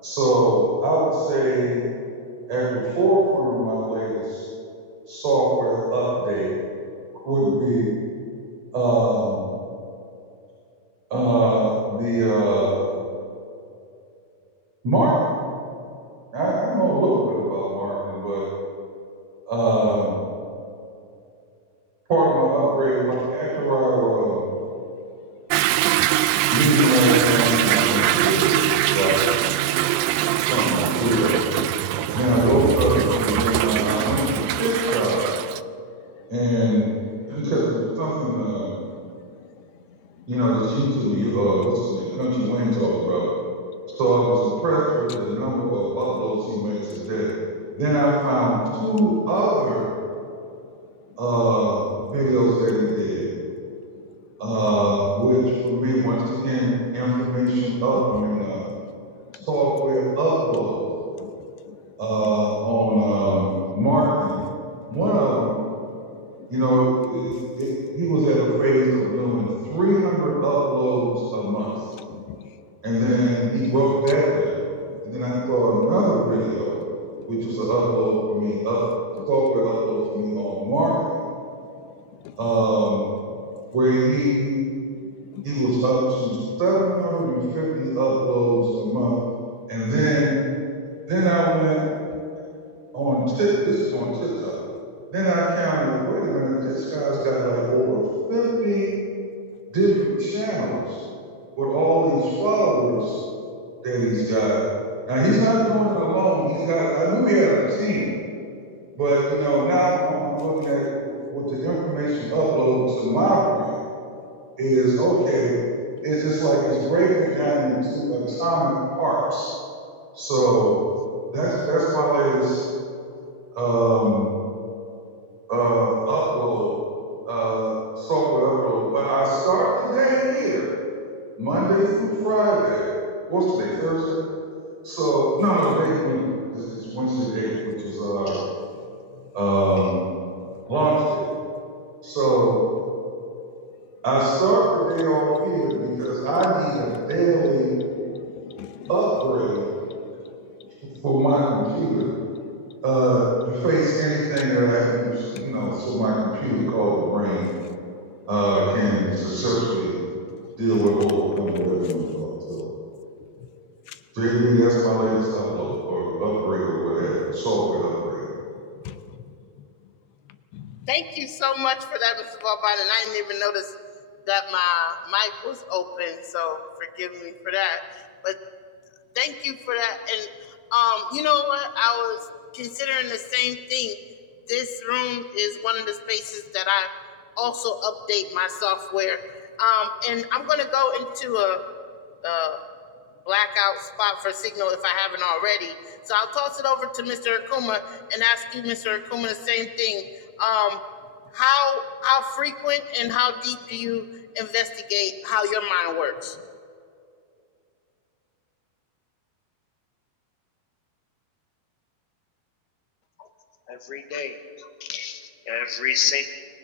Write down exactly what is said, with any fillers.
So I would say at the forefront of my latest software update would be um, uh, the uh, marketing. I, I know a little bit about marketing, but um, part of my upgrade, like after I um, using and because something, uh, you know, this YouTube, uh, what's his name, Country Wayne talked about. So I was impressed with the number of uploads he makes a day. Then I found two other uh, videos that he did, uh, which for me, once again, information up, I mean, uh, software upload uh, on um, marketing. One of them, you know, it, it, he was at a phase of doing three hundred uploads a month. And then he broke that down. And then I thought another video, which was an upload for me, up, software upload for me on marketing, um, where he he was up to seven hundred fifty uploads a month. And then then I went on Tik, this is on TikTok. Then I counted, wait a minute, this guy's got like over fifty different channels with all these followers that he's got. Now he's not doing it alone. He's got, I knew he had a team, but you know, now I'm looking at what the information upload to my brain is, okay, it's just like it's breaking down into atomic parts. So that's that's my latest um, uh, upload, uh, software upload. But I start the day here, Monday through Friday. What's today, Thursday? So, no, no, they, this is Wednesday eighth, which is uh, um, launch day. So, I start the day off here because I need a daily upgrade for my computer uh, to face anything that I use, you know, so my computer called the brain uh, can successfully deal with overcoming whatever you want. So maybe that's my latest upload or upgrade or whatever, software upgrade. Thank you so much for that, Mister Barbite. And I didn't even notice that my mic was open, so forgive me for that. But thank you for that. And um, you know what? I was considering the same thing. This room is one of the spaces that I also update my software. Um, and I'm going to go into a, a blackout spot for signal if I haven't already. So I'll toss it over to Mister Akuma and ask you, Mister Akuma, the same thing. Um, how how frequent and how deep do you investigate how your mind works? Every day, every single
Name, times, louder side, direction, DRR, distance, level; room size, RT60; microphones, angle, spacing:
voice 1, 0.0-1.8 2.5-4.5 5.1-6.5 7.3-7.9 8.7-9.5 11.1-12.9 14.8-15.2 16.3-18.5 19.5-20.2 22.1-24.5 26.5-28.6 28.9-29.1 30.5-31.4 32.1-35.2 36.3-36.9 37.3-38.8 40.3-43.2 44.0-47.3 47.7-49.9 51.2-53.3 54.4-58.6 59.5-60.9 62.0-64.4 64.9-65.6 66.5-71.9 72.8-74.6 75.0-76.8 77.3-78.8 79.3-80.9 82.4-83.1 83.7-84.6 85.4-89.1 89.7-90.4 91.1-91.8 92.9-94.6 95.1-98.0 98.3-98.9 99.7-101.0 101.6-103.2 103.8-104.6 105.1-108.1 109.0-113.7 114.6-115.5 116.0-119.5 120.1-120.7 121.3-122.7 123.5-124.3 125.5-126.8 127.3-130.7 131.4-132.9 133.3-134.2 134.8-136.2 136.5-138.4 139.3-140.0 140.7-141.2 142.0-142.6 144.0-147.7 148.9-149.7 151.0-152.1 152.8-157.5 158.3-160.0 160.6-162.7 164.1-168.2, right 1 dB, 40° right, -5 dB, 6.1 m, -22 dB
Toilet flush / Drip / Trickle dribble, 25.5-35.6, right 14 dB, 85° right, 2.1 m, -22 dB
voice 2, 61.2-61.8 64.4-64.5 66.4-66.5 67.2-67.4 71.9-72.5 74.9-75.0 75.4-75.5 77.2-77.3 79.2-79.3 82.2-82.4 85.3-85.5 117.3-117.6 137.5-137.6 145.8-146.1 147.6-147.7 148.0-148.9 155.3-155.5 157.4-157.5 160.4-160.5 163.9-164.0 167.0-167.2 168.1-168.5 168.8-169.2 170.5-173.6 174.3-178.3 179.2-182.2 182.5-184.0 184.5-186.9 187.4-189.2 189.6-191.6 192.2-192.6 193.3-200.0 200.4-200.8 201.3-204.0 204.4-206.4, left 11 dB, 90° left, 10 dB, 3.1 m, -26 dB
voice 3, 213.7-216.2, left 9 dB, 75° left, 7 dB, 3.1 m, -27 dB
28.5 x 24.5 x 4.1 m, 2.5 s
omnidirectional pair, 4.8 m